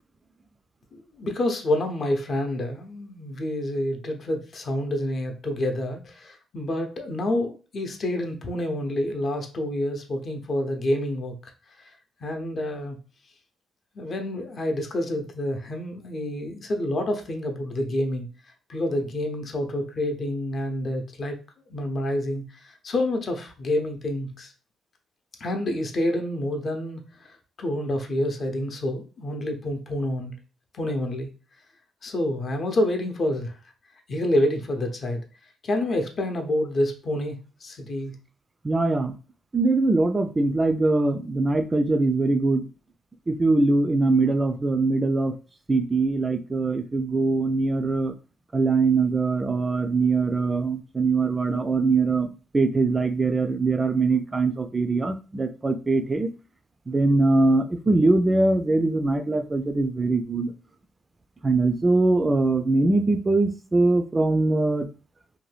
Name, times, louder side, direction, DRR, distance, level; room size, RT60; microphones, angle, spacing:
voice 1, 0.9-11.3 12.2-13.0 14.0-18.3 18.7-21.4 21.7-22.4 22.8-24.5 25.4-30.3 30.7-31.3 32.0-33.5 34.1-35.2 35.6-38.2, left 1 dB, 50° left, 4 dB, 0.6 m, -28 dB
voice 2, 38.6-39.2 39.5-42.6 43.3-45.3 45.7-48.1 48.5-56.3 56.9-60.5 61.4-64.9, right 3 dB, 25° right, 8 dB, 0.3 m, -22 dB
2.7 x 2.2 x 3.2 m, 0.35 s
cardioid pair, 90°, 0 cm